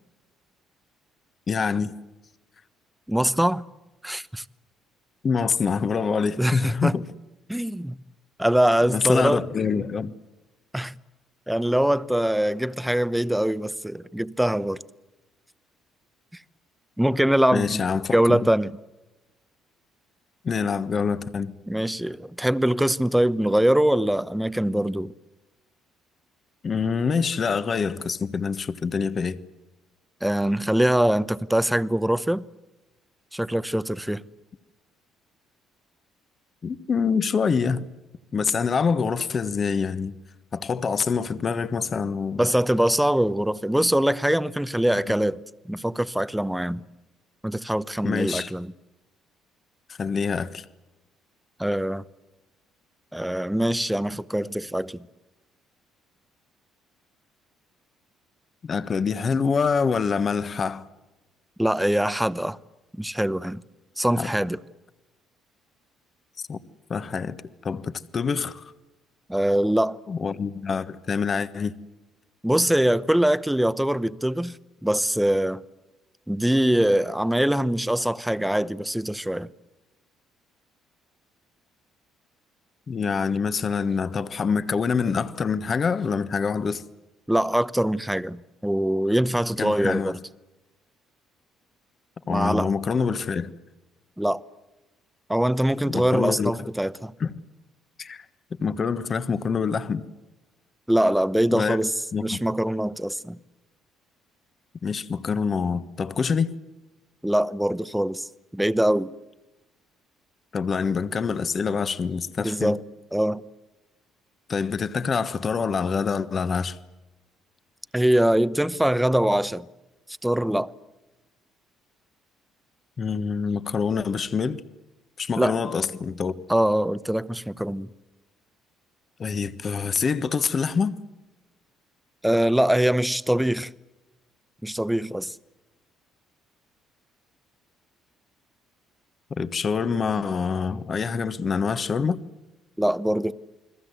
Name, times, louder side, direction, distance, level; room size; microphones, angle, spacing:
voice 1, 1.5-1.9 5.2-7.0 8.8-10.1 17.5-18.4 20.4-21.5 26.6-29.4 36.6-37.9 38.3-40.2 40.5-42.5 44.9-45.1 48.0-48.5 49.9-50.6 58.6-60.9 64.2-64.3 66.5-66.6 66.9-68.7 70.1-71.7 82.9-86.8 89.6-90.1 92.3-93.5 95.9-96.7 97.2-97.3 98.0-98.3 98.6-100.0 101.5-101.8 102.1-102.4 104.8-106.5 110.5-112.8 114.5-116.8 123.0-124.6 125.2-126.3 129.2-131.0 139.3-142.2, left 5 dB, 35° left, 1.3 m, -26 dB
voice 2, 3.1-3.6 4.0-4.4 6.4-7.0 7.5-8.0 8.4-9.4 10.7-10.9 11.5-14.8 17.0-17.9 18.1-18.8 21.7-25.1 30.2-32.4 33.3-34.2 42.4-45.4 45.6-46.8 47.4-48.7 51.6-52.0 53.1-55.0 61.6-62.6 63.0-63.6 64.0-64.6 69.3-70.0 72.4-74.6 74.8-75.6 76.3-79.5 87.3-90.2 92.3-92.7 94.2-94.4 95.3-97.1 100.9-101.9 102.2-103.4 107.2-108.3 108.5-109.1 112.4-112.8 113.1-113.4 117.9-119.6 120.2-120.7 125.4-125.5 126.5-127.9 132.2-133.7 134.6-135.3 142.8-143.3, right 1 dB, 5° right, 0.9 m, -23 dB
29.5 x 21.5 x 8.1 m
cardioid pair, 115°, 0 cm